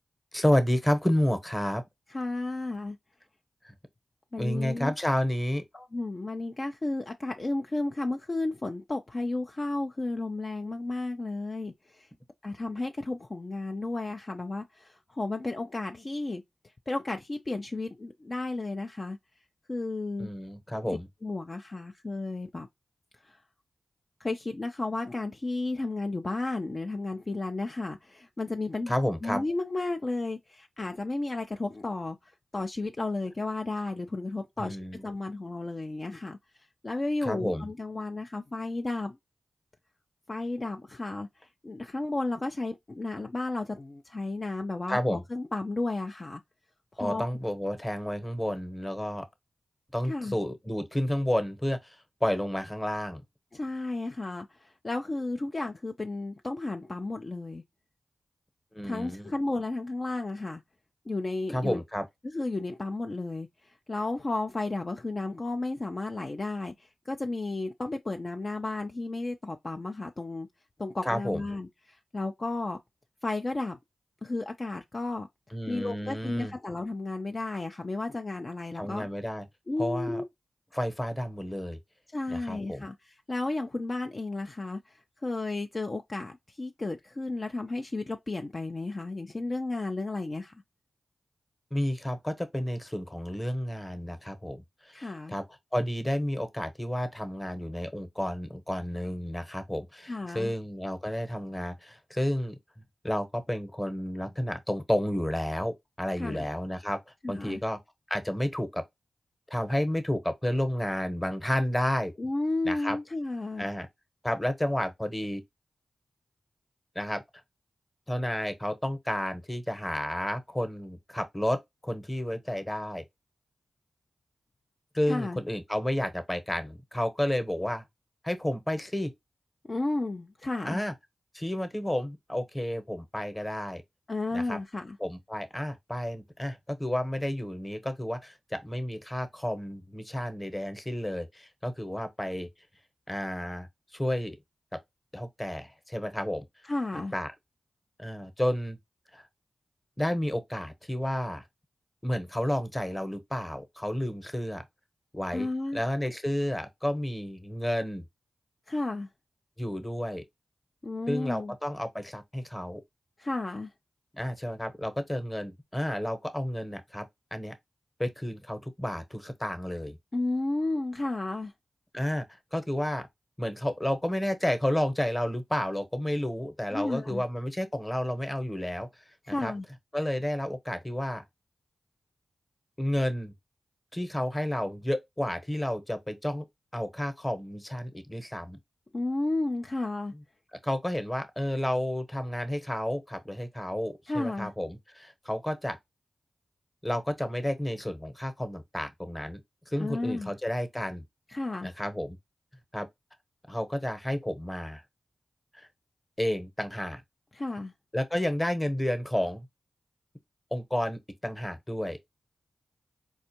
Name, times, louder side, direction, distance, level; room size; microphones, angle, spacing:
voice 1, 0.3-1.8 3.6-3.7 4.4-5.6 20.2-21.1 28.9-29.4 34.6-35.0 37.2-37.7 44.9-45.2 47.0-49.3 49.9-52.0 52.2-53.2 58.7-59.3 61.5-62.0 71.0-71.4 75.5-76.5 78.7-79.4 79.8-80.2 80.7-81.8 82.3-82.9 91.7-102.6 103.0-107.0 107.3-107.8 108.1-108.8 109.5-112.1 112.6-113.0 113.6-113.9 114.2-115.4 116.9-117.2 118.1-123.0 124.9-127.8 128.2-129.1 130.6-130.9 131.3-133.8 134.3-134.6 135.0-142.5 143.1-143.7 143.9-144.4 145.1-146.4 146.9-147.3 148.0-148.8 149.1-149.2 150.0-151.4 152.0-154.6 155.1-155.5 155.7-158.0 159.6-160.2 161.1-162.8 164.2-167.5 168.0-170.0 171.9-172.2 172.5-173.1 173.4-178.9 179.3-179.5 179.9-181.2 182.8-183.3 183.9-186.4 186.7-188.6 190.6-195.8 196.8-199.4 199.7-201.0 201.6-202.2 202.7-202.9 203.5-204.8 205.5-205.7 206.2-207.0 207.9-209.5 210.5-212.0, left 1 dB, 20° left, 0.9 m, -31 dB
voice 2, 2.1-3.0 4.3-4.9 5.7-12.1 12.4-16.4 16.9-19.2 19.7-20.3 20.8-20.9 21.2-22.7 23.2-23.4 24.2-28.9 29.2-34.8 35.0-36.4 36.8-39.2 40.3-41.3 41.6-46.4 46.9-47.2 50.1-50.4 53.5-57.6 58.8-60.6 61.1-61.8 62.2-70.5 70.8-72.8 73.2-73.8 74.2-75.3 75.7-79.1 79.7-80.2 82.1-90.5 94.9-95.3 100.0-100.5 106.2-106.4 107.2-107.6 112.2-113.7 125.1-125.4 129.6-130.8 134.1-135.0 146.6-147.1 155.3-155.8 158.7-159.1 160.8-161.5 163.2-163.7 170.1-171.5 176.7-177.2 179.3-179.7 188.9-190.1 194.1-194.5 199.8-200.3 201.3-201.7 207.3-207.7, left 2 dB, 45° left, 0.4 m, -33 dB
4.3 x 2.3 x 2.8 m
cardioid pair, 40°, 0 cm